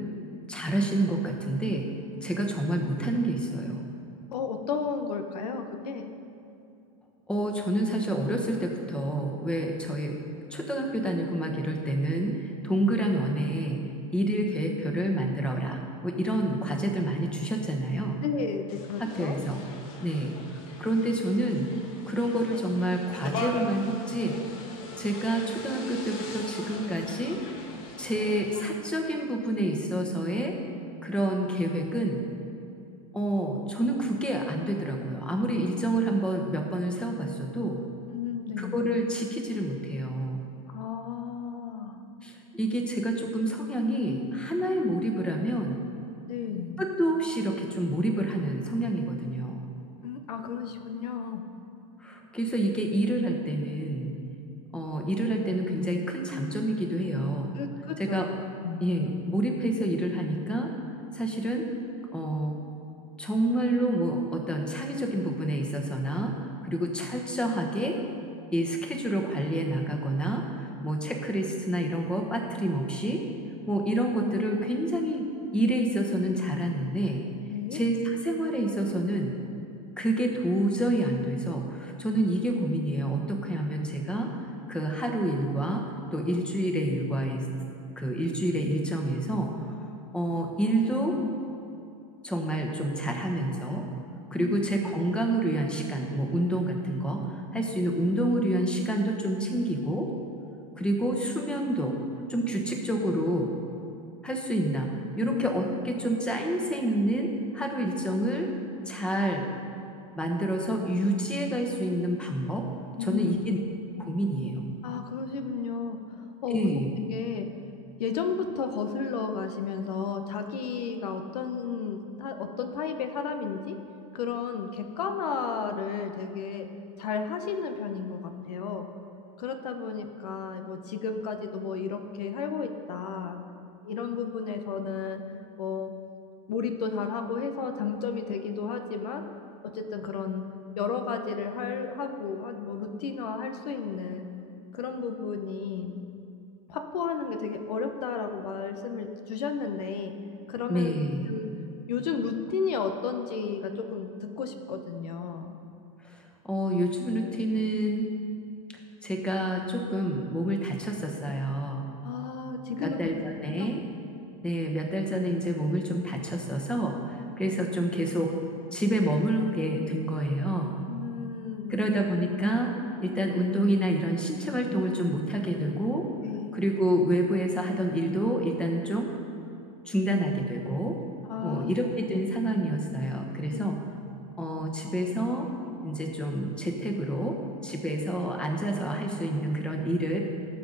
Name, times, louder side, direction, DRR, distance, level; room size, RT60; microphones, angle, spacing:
voice 1, 0.5-1.9 2.2-3.8 7.3-10.2 10.5-13.8 14.1-18.2 19.0-19.6 20.0-20.3 20.8-21.7 22.1-24.4 25.0-27.4 28.0-30.6 31.0-32.2 33.1-37.8 38.6-40.4 42.2-45.8 46.8-49.6 52.0-54.1 54.7-57.5 58.0-58.3 58.8-60.7 61.1-61.7 62.1-62.6 63.2-66.3 66.6-68.0 68.5-73.2 73.7-75.3 75.5-77.2 77.7-79.3 80.0-84.3 84.7-85.8 86.1-87.4 88.0-89.7 90.1-91.2 92.2-93.8 94.3-100.1 100.8-101.9 102.3-103.5 104.2-104.9 105.2-108.5 108.9-109.5 110.2-112.6 113.0-113.6 114.0-114.7 116.5-116.9 150.7-151.2 156.1-156.2 156.4-158.1 159.0-161.8 162.8-163.8 164.4-168.3 168.7-170.7 171.7-172.7 173.0-176.1 176.5-179.1 179.9-181.0 181.4-183.7 184.4-185.5 185.8-187.4 187.6-190.2, right 1 dB, 5° left, 1 dB, 1.2 m, -28 dB
voice 2, 4.3-6.1 18.2-19.3 38.1-38.8 40.7-42.0 46.3-46.8 50.0-51.4 57.6-58.3 58.6-58.8 77.5-77.8 94.4-94.7 97.5-97.7 105.2-105.5 113.0-113.4 114.8-117.5 118.0-123.8 124.1-126.7 127.0-128.9 129.4-133.4 133.8-135.2 135.6-135.9 136.5-139.2 139.7-140.5 140.8-144.3 144.7-145.9 146.7-150.1 150.5-150.9 151.3-151.5 151.9-154.1 154.4-155.6 162.0-163.0 163.5-163.7 170.9-171.9 176.2-176.6 181.3-181.7 183.5-183.8, left 6 dB, 90° left, 7 dB, 1.0 m, -33 dB
sound 1, 18.7-28.7, left 2 dB, 65° left, 1.5 m, -40 dB
18.0 x 6.8 x 4.0 m, 2.6 s
supercardioid pair, 145°, 20 cm